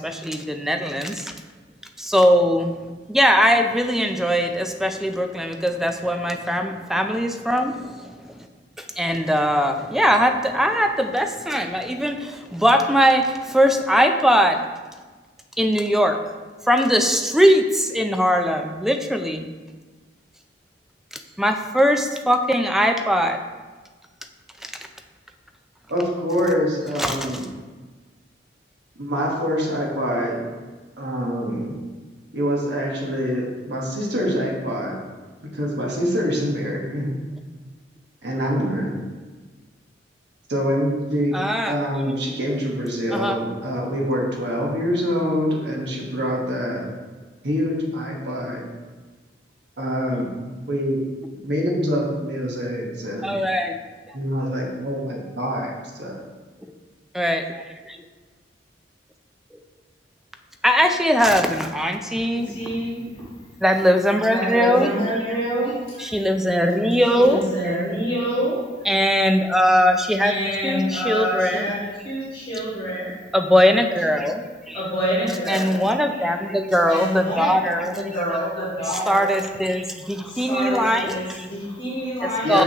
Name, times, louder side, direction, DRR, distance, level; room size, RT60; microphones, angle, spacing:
voice 1, 0.0-1.3 2.0-2.7 3.1-8.2 8.8-14.6 15.6-16.2 16.7-19.5 21.4-23.4 24.6-24.7 27.0-27.2 41.3-41.8 43.1-43.4 53.2-53.8 57.1-58.0 60.6-62.7 63.6-65.2 66.0-67.8 68.9-71.7 73.3-74.8 75.5-78.0 78.9-81.5 82.2-82.6, equal, ahead, 5 dB, 0.4 m, -20 dB
voice 2, 25.9-27.5 29.0-30.4 31.0-31.8 32.3-35.0 35.4-37.2 38.2-39.0 40.5-46.9 47.4-48.6 49.8-50.4 50.7-51.0 51.3-53.4 54.1-56.2 82.4-82.6, equal, 65° right, -1 dB, 1.2 m, -25 dB
voice 3, 62.5-63.3 64.3-66.3 67.1-69.1 70.2-73.1 74.7-75.9 76.9-79.4 80.3-82.6, equal, 30° left, -10 dB, 1.7 m, -27 dB
6.2 x 5.6 x 2.9 m, 1.4 s
head